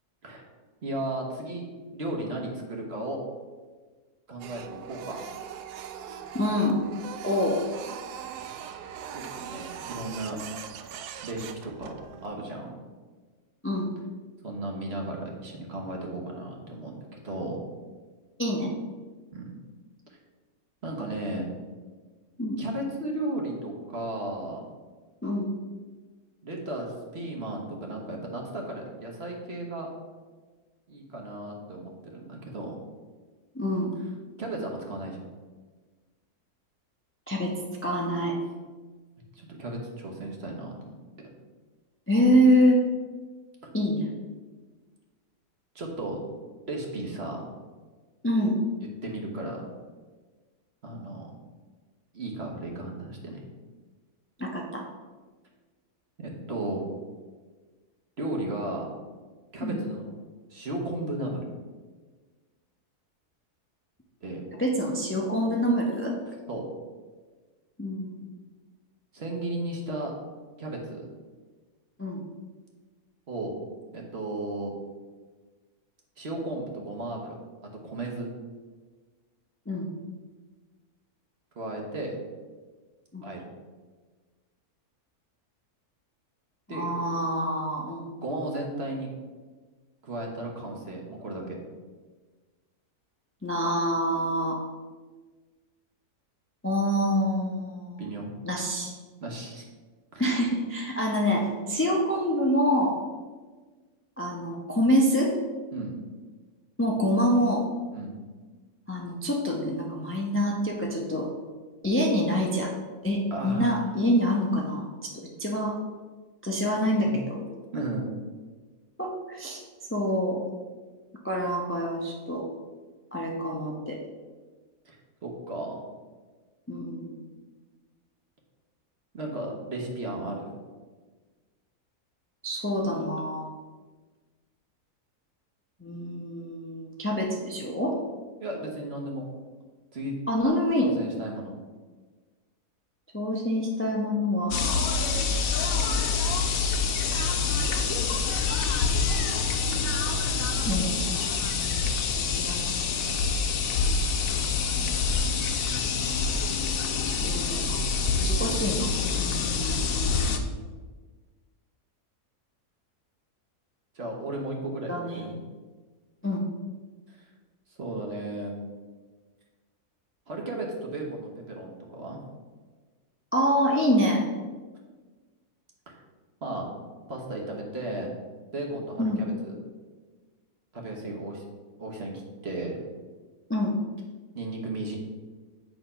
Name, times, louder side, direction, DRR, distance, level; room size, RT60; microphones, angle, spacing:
voice 1, 0.8-1.6 1.9-3.2 4.3-5.2 9.3-10.4 11.2-11.9 12.2-12.7 14.4-15.2 15.4-17.0 17.2-17.6 19.3-19.6 20.8-21.5 22.6-24.6 26.4-29.9 30.9-32.8 34.4-35.2 39.3-40.9 45.7-46.2 46.7-47.4 49.0-49.6 50.8-51.3 52.1-53.4 56.2-56.9 58.2-58.9 59.5-60.0 60.5-61.4 64.2-64.4 66.5-66.6 69.1-70.1 70.6-71.0 73.3-73.5 73.9-74.7 76.2-77.3 77.8-78.3 81.6-82.2 83.2-83.4 86.7-86.9 88.2-89.1 90.0-91.6 98.0-98.3 99.2-99.6 100.1-100.2 105.7-105.9 107.9-108.1 113.3-113.8 116.8-117.2 117.7-118.0 124.8-125.0 125.2-125.8 129.1-130.6 138.4-139.2 139.9-140.2 140.8-141.5 163.9-165.4 167.1-167.3 167.8-168.6 170.3-172.2 175.9-176.0 176.4-176.7 177.1-178.1 178.5-179.6 180.7-181.4 181.8-182.8 184.3-185.0, right 2 dB, 45° right, 0 dB, 1.3 m, -34 dB
Printer, 4.4-12.3, right 8 dB, 85° right, 1.1 m, -41 dB
voice 2, 6.3-6.7 7.2-7.6 13.6-13.9 18.4-18.7 22.4-22.6 25.2-25.5 33.5-33.9 37.3-37.5 37.8-38.3 42.1-42.8 43.7-44.1 48.2-48.5 54.4-54.8 59.6-59.8 64.6-66.1 67.8-68.2 72.0-72.2 79.7-79.9 83.1-83.2 86.7-88.1 93.4-94.6 96.6-98.0 98.4-98.9 100.2-103.0 104.2-105.3 106.8-107.7 108.9-111.3 111.8-112.7 113.0-115.1 115.4-115.8 116.4-117.5 119.0-119.6 119.9-120.4 121.2-122.4 123.1-124.0 126.7-127.2 132.4-133.5 135.8-137.9 140.3-141.1 143.1-144.9 150.6-153.2 157.2-160.0 164.9-165.3 166.2-166.4 173.3-174.2 179.0-179.2 183.5-183.8, equal, 15° left, -1 dB, 0.5 m, -26 dB
sound 1, 144.5-160.4, left 4 dB, 70° left, 1.1 m, -26 dB
8.6 x 3.4 x 5.5 m, 1.4 s
omnidirectional pair, 1.6 m